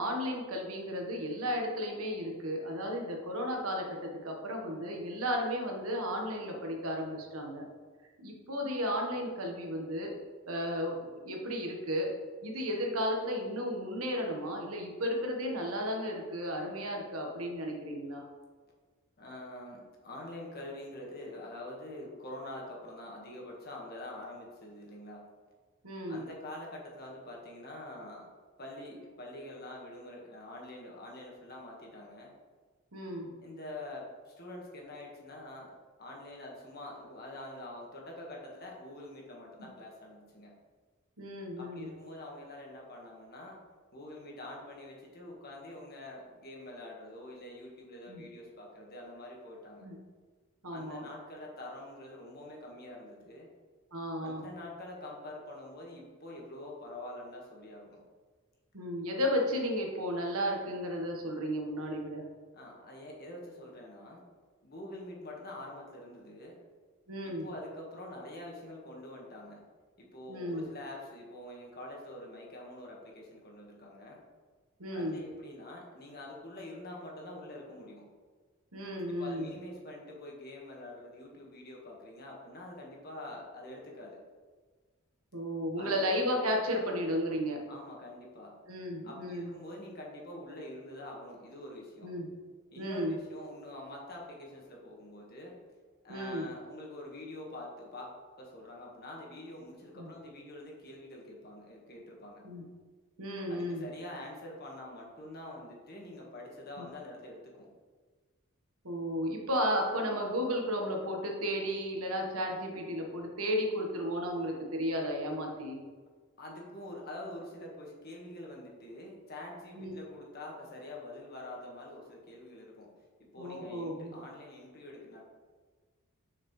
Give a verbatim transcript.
Online கல்விங்கிறது எல்லா இடத்துலயுமே இருக்கு. அதாவது இந்த கொரோனா காலகட்டத்துக்கு அப்புறம் வந்து எல்லாருமே வந்து ஆன்லைன்ல படிக்க ஆரம்பிச்சுட்டாங்க. இப்போதைய ஆன்லைன் கல்வி வந்து அ எப்படி இருக்கு? இது எதிர்காலத்துல இன்னும் முன்னேறணுமா? இல்ல இப்ப இருக்கிறதே நல்லாதாங்க இருக்கு, அருமையா இருக்கு அப்படின்னு நினைக்கிறீங்களா? ஆ ஆன்லைன் கல்விங்கிறது, அதாவது கொரோனாக்கு அப்புறம் தான் அதிகபட்சம் அங்க தான் ஆரம்பிச்சது இல்லைங்களா? அந்த ம். காலகட்டத்தில வந்து பார்த்தீங்கன்னா, பள்ளி பள்ளிகள்லாம் விடுமுறை ஆன்லைன் ஆன்லைன்ல ஃபுல்லா மாத்திட்டாங்க. ம். இந்த ஸ்டூடண்ட்ஸ்க்கு என்ன ஆயிடுச்சுன்னா, ஆன்லைன் அது சும்மா அது அது தொடக்க கட்டத்தில Google Meetல மட்டும் தான் கிளாஸ் நடந்துச்சுங்க. ம். அப்படி ம். இருக்கும்போது அவங்க எல்லாரும் என்ன பண்ணாங்கன்னா, Google Meet ஆன் பண்ணி வச்சுட்டு உட்காந்து இவங்க கேம் விளையாடுறதோ, இல்ல YouTubeல ஏதாவது ம். வீடியோஸ் பார்க்கறது அந்த மாரி போட்டாங்க. ம். அந்த ஆமா. நாட்கள்ல தரம்ங்கிறது ரொம்பவுமே கம்மியா இருந்தது. ஆ, அந்த ஆ. நாட்கள கம்பேர் பண்ணும்போது இப்போ எவ்வளவோ பரவாயில்லன்னு தான் சொல்லியாகணும். ம். எத வச்சு நீங்க இப்போ நல்லா இருக்குங்கிறத சொல்றீங்க முன்னாடி விட? ஆ எ எத வச்சு சொல்றேன்னா, Google Meet மட்டும் தான் ஆரம்பத்துல இருந்தது. இப்போ ம். அதுக்கப்புறம் நெறைய விஷயங்கள் கொண்டு வந்துட்டாங்க. இப்போ ஒரு ம். சில ஆப்ஸ் இப்போ என் காலேஜ்ல ஒரு மைக்காம்னு ஒரு அப்ளிகேஷன் கொண்டு வந்திருக்காங்க. அதுல ம். எப்படின்னா, நீங்க அதுக்குள்ள இருந்தா மட்டும் தான் உள்ள இருக்க முடியும். ம். இப்ப அத ம். மினிமைஸ் பண்ணிட்டு போய் கேம் விளையாடுறது, YouTube வீடியோ பார்க்குறீங்க அப்படின்னா, அது கண்டிப்பா அது எடுத்துக்காது. ஓ! உங்கள அது லைவா கேப்சர் பண்ணிடுங்கிறீங்க. ஆமா, கண்டிப்பா. ம். அப்படி ம். இருக்கும்போது நீங்க கண்டிப்பா உள்ள இருந்து தான் ஆகணும். இது ஒரு விஷயம். ம். இன்னொரு ம். விஷயம், இன்னும் மத்த அப்ளிகேஷன்ஸ்ல போகும்போது, ஆ ம். உங்களுக்கு ஒரு வீடியோ பார்த்து பார்க்க சொல்றாங்க அப்படின்னா, அந்த வீடியோ ம். முடிச்சதுக்கப்புறம் அந்த வீடியோலருந்து கேள்விகள் கேட்பாங்க கேட்டிருப்பாங்க. ம். அதுக்கு ம். சரியா ஆன்ஸர் பண்ணா மட்டும் தான் வந்துட்டு, நீங்க படிச்சதா ம். வந்து அந்த இடத்துல எடுத்துக்கும். ஓ! இப்ப அப்ப நம்ம Google Chromeல போட்டு தேடி, இல்லன்னா ChatGPTல போட்டு தேடி குடுத்துருவோம்னு உங்களுக்கு தெரியாதா ஏமாத்தி? அதுக்கும் ஒரு அதாவது ஒரு சில கொஸ் கேள்விகள் வந்துட்டு ChatGPTல ம். குடுத்தா க சரியா பதில் வராத மாரி ஒரு சில கேள்விகள் இருக்கும். இப்போ நீங்க ஓஹோ! Inter online interview எடுக்கனா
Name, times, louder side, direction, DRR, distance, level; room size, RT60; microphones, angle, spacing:
voice 1, 0.0-7.6 8.2-10.1 10.5-12.1 12.4-18.2 25.8-26.2 32.9-33.3 41.2-41.9 48.1-48.2 49.8-50.0 50.6-51.0 53.9-54.5 58.7-62.2 67.1-67.5 70.3-70.6 74.8-75.2 78.7-79.5 85.3-87.6 88.6-89.5 92.0-92.3 92.8-93.2 96.1-96.5 100.0-100.1 102.4-102.6 103.2-103.9 106.8-106.9 108.8-115.8 119.8-119.9 123.4-124.1, equal, 85° right, 1 dB, 1.3 m, -34 dB
voice 2, 19.2-25.2 26.1-28.3 28.6-32.3 33.4-35.7 36.0-40.5 41.6-43.6 43.9-49.9 50.7-53.5 54.2-58.0 62.5-64.2 64.6-66.6 67.2-69.6 70.0-74.2 74.9-78.0 79.2-84.2 85.8-86.0 87.7-88.5 89.0-92.1 92.7-95.5 96.0-98.1 98.4-102.4 103.5-107.7 116.4-122.9 123.3-125.2, left 1 dB, 45° left, -1 dB, 1.5 m, -46 dB
7.4 x 5.8 x 3.2 m, 1.4 s
head